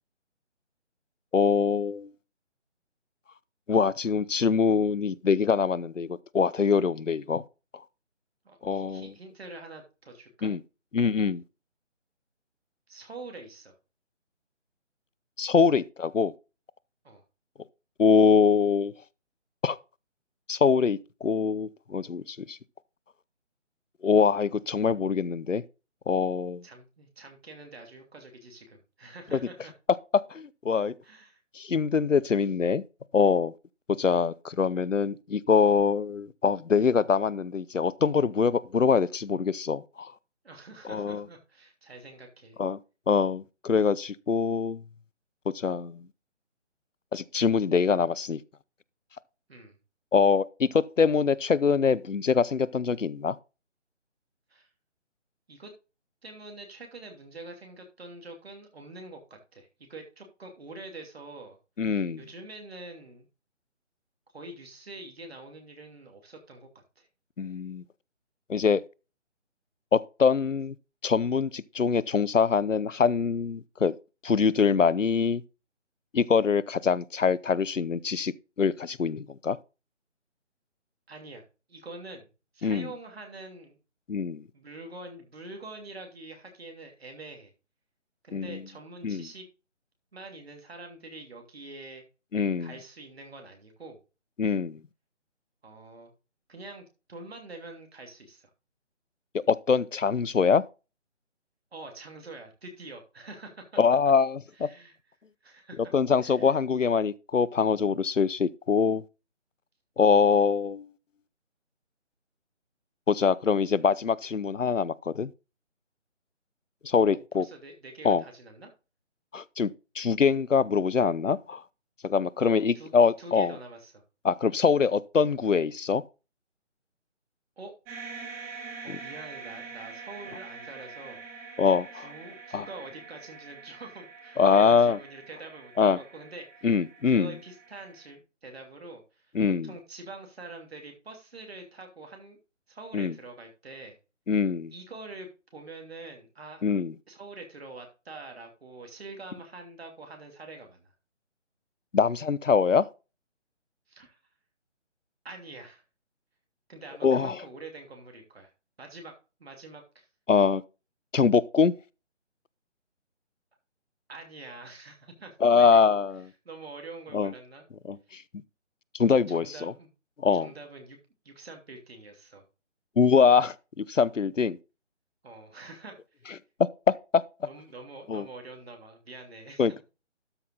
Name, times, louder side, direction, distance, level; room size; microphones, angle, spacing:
voice 1, 1.3-2.1 3.7-7.4 7.7-7.8 8.6-9.1 10.4-10.6 10.9-11.4 15.4-16.3 18.0-18.9 19.6-19.8 20.5-22.6 24.0-25.6 26.1-26.6 29.3-29.4 30.1-30.9 31.5-32.8 33.1-33.5 34.0-40.1 40.8-41.2 42.6-42.8 43.1-44.8 45.5-46.1 47.1-48.4 50.1-53.4 61.8-62.2 67.4-67.8 68.5-68.8 69.9-70.7 71.0-73.9 74.2-75.4 76.1-78.3 78.6-79.6 82.6-82.9 84.1-84.4 88.3-88.6 89.0-89.3 92.3-92.7 94.4-94.8 99.3-100.6 103.8-104.7 105.9-109.0 110.0-110.9 113.1-115.3 116.8-117.5 118.0-118.2 119.3-119.7 120.0-121.6 122.0-123.6 124.2-126.0 131.6-132.1 132.5-132.7 134.4-135.0 135.8-136.0 136.6-137.3 139.3-139.7 142.9-143.1 144.3-144.7 146.6-146.9 151.9-152.9 157.0-157.3 160.3-160.6 161.1-161.7 165.4-166.2 167.1-167.3 167.8-168.2 168.9-169.7 170.2-170.5 173.0-174.6 176.9-177.2 178.1-178.3 179.6-179.8, left 5 dB, 85° left, 0.8 m, -24 dB
voice 2, 8.4-10.5 12.9-13.7 17.0-17.2 26.6-29.7 31.0-31.4 40.4-42.6 49.5-49.8 54.5-54.7 55.5-55.7 56.2-61.6 61.9-63.3 64.3-66.7 67.0-67.1 81.1-83.8 84.5-87.5 88.2-89.4 90.1-92.0 92.6-94.0 95.6-96.1 96.5-98.5 101.7-103.8 104.6-105.0 105.4-105.9 106.2-106.5 117.3-118.7 122.4-122.9 123.2-124.0 127.6-127.7 128.8-131.2 131.9-136.7 137.0-139.3 139.6-142.4 142.7-144.0 144.7-146.6 147.1-150.9 153.9-154.2 155.2-155.8 156.7-158.5 158.8-159.1 159.4-160.1 164.1-166.0 166.4-167.6 169.3-169.9 170.3-171.0 171.2-172.4 175.2-176.0 177.4-179.7, right 2 dB, 55° right, 3.0 m, -45 dB
sound 1, 127.9-138.1, right 4 dB, 5° right, 1.2 m, -45 dB
12.5 x 5.9 x 3.9 m
figure-of-eight pair, 155°, 37 cm